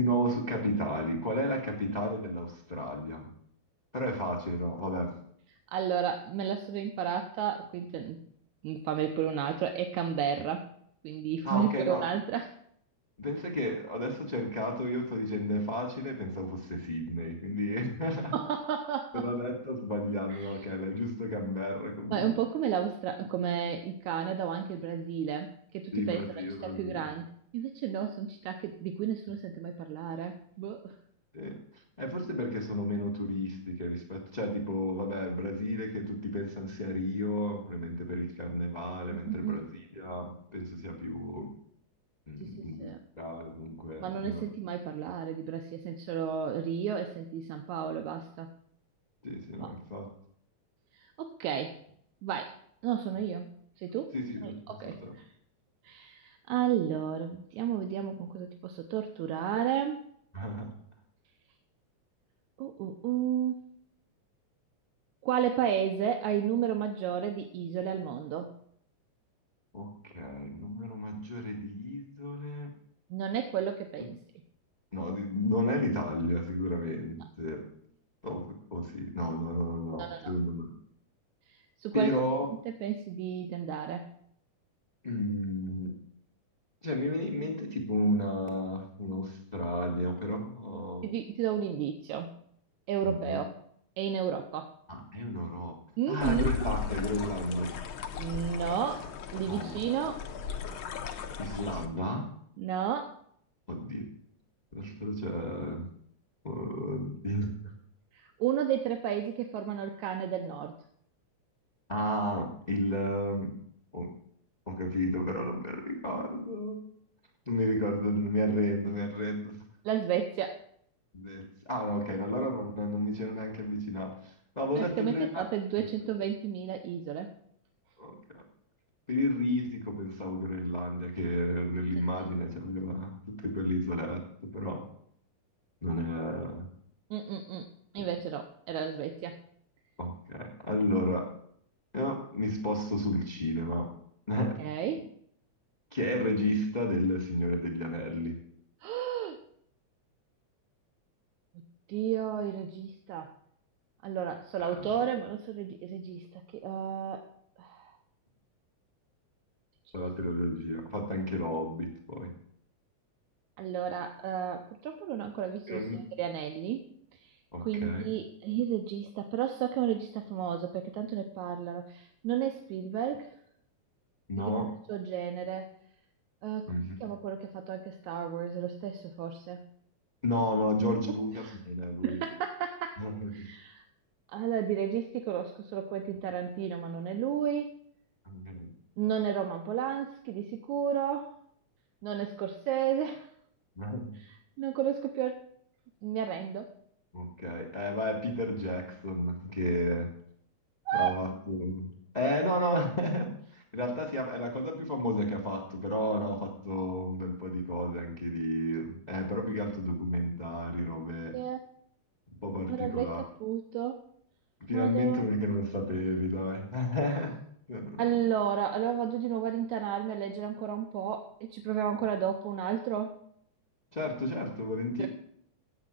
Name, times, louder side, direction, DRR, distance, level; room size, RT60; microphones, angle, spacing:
voice 1, 0.0-3.3 3.9-5.1 11.4-12.0 13.2-18.3 19.1-22.3 25.9-27.0 31.3-31.6 32.0-39.7 39.9-41.5 42.3-42.9 43.2-44.4 49.2-50.1 54.1-55.1 60.3-60.7 69.7-72.7 74.9-77.6 78.2-80.7 81.9-82.5 85.0-85.9 86.8-91.1 93.0-93.4 94.9-95.8 96.1-97.7 99.4-99.8 101.4-102.3 103.7-104.1 104.7-105.8 106.4-107.6 111.9-113.6 113.9-114.1 114.7-116.8 117.5-119.5 121.1-125.4 125.8-125.9 128.0-128.4 129.1-134.8 135.8-136.7 140.0-141.3 141.9-143.9 144.3-144.6 145.9-148.4 154.6-154.9 159.9-162.3 165.7-166.0 167.5-168.1 174.3-174.7 176.7-177.0 180.2-182.2 183.0-183.4 188.2-188.7 193.8-194.1 197.1-200.1 200.9-211.3 212.4-213.2 214.6-217.4 217.7-218.0 223.9-225.1, equal, 35° left, 0 dB, 0.6 m, -32 dB
voice 2, 5.7-8.2 8.6-10.7 11.0-12.6 18.0-19.3 20.3-20.6 22.1-31.0 39.1-39.6 42.4-42.5 42.8-43.0 44.0-48.5 49.6-49.7 50.9-51.8 52.2-53.5 53.8-54.1 54.4-55.0 55.8-60.0 62.6-63.6 65.2-68.5 73.1-74.2 80.0-80.3 81.5-82.1 82.8-84.1 91.0-92.3 92.9-93.5 94.0-94.7 96.0-96.5 98.2-100.2 102.6-103.1 108.1-110.8 119.8-120.6 124.8-127.3 137.1-137.7 137.9-139.4 144.6-145.1 148.8-149.4 151.9-153.3 154.0-157.2 157.6-157.9 163.6-166.9 167.2-173.3 174.9-175.7 176.4-176.7 177.0-179.6 181.4-181.6 182.0-183.0 183.3-183.8 184.3-187.7 189.0-191.3 192.0-193.3 194.1-195.4 196.0-196.7 200.9-201.2 211.3-211.6 212.7-213.1 213.4-214.0 214.7-215.2 218.0-223.2 225.0-225.1, right 9 dB, 80° right, 5 dB, 2.1 m, -32 dB
sound 1, 96.2-101.9, left 6 dB, 70° left, 1.2 m, -36 dB
8.4 x 7.9 x 7.5 m, 0.66 s
omnidirectional pair, 3.4 m